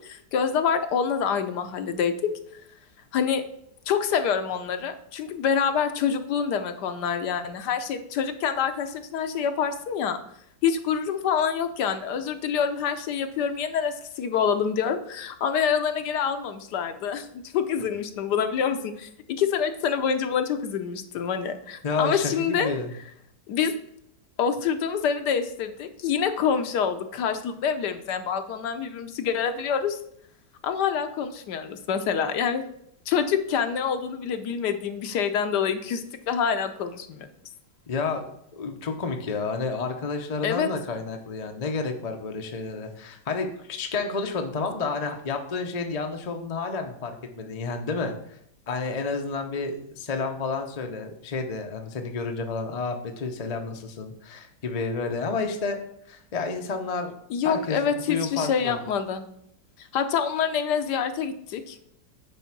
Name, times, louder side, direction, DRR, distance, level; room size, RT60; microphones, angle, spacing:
voice 1, 0.0-2.1 3.1-3.4 3.9-10.2 10.6-22.7 23.5-23.7 24.4-30.0 30.6-32.6 33.1-37.3 40.4-40.7 57.3-59.3 59.8-61.8, left 7 dB, 70° left, 8 dB, 1.3 m, -26 dB
voice 2, 21.8-22.9 37.9-48.2 48.7-55.8 56.1-57.1 57.4-58.8, left 4 dB, 40° left, 4 dB, 0.5 m, -30 dB
9.1 x 3.5 x 5.9 m, 0.73 s
omnidirectional pair, 1.9 m